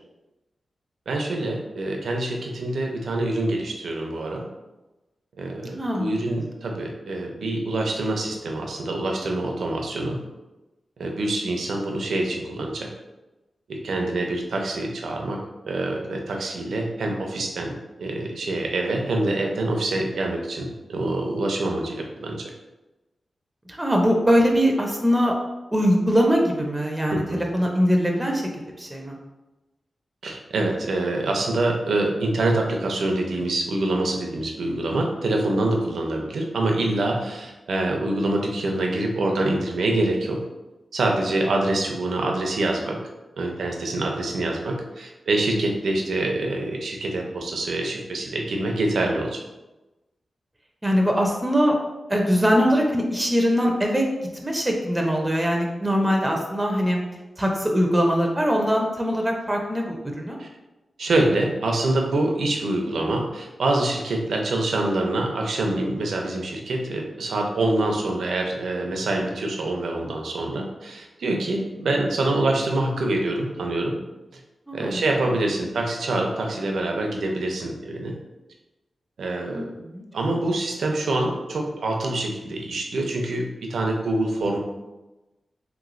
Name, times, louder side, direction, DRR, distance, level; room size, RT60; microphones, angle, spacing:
voice 1, 1.1-4.4 5.4-10.2 11.0-12.9 13.7-22.5 27.1-27.4 30.2-40.4 40.9-43.0 43.4-49.4 60.4-60.5 61.0-74.0 74.7-78.2 79.2-79.7 80.1-84.6, right 2 dB, 80° right, 1 dB, 0.5 m, -25 dB
voice 2, 5.6-6.1 23.7-25.3 25.7-28.5 28.8-29.2 50.8-51.8 52.1-54.0 54.4-57.0 57.4-60.4 74.7-75.0 79.5-80.0, equal, 10° right, 1 dB, 0.4 m, -22 dB
3.2 x 3.0 x 2.5 m, 1.1 s
wide cardioid pair, 120°, 0 cm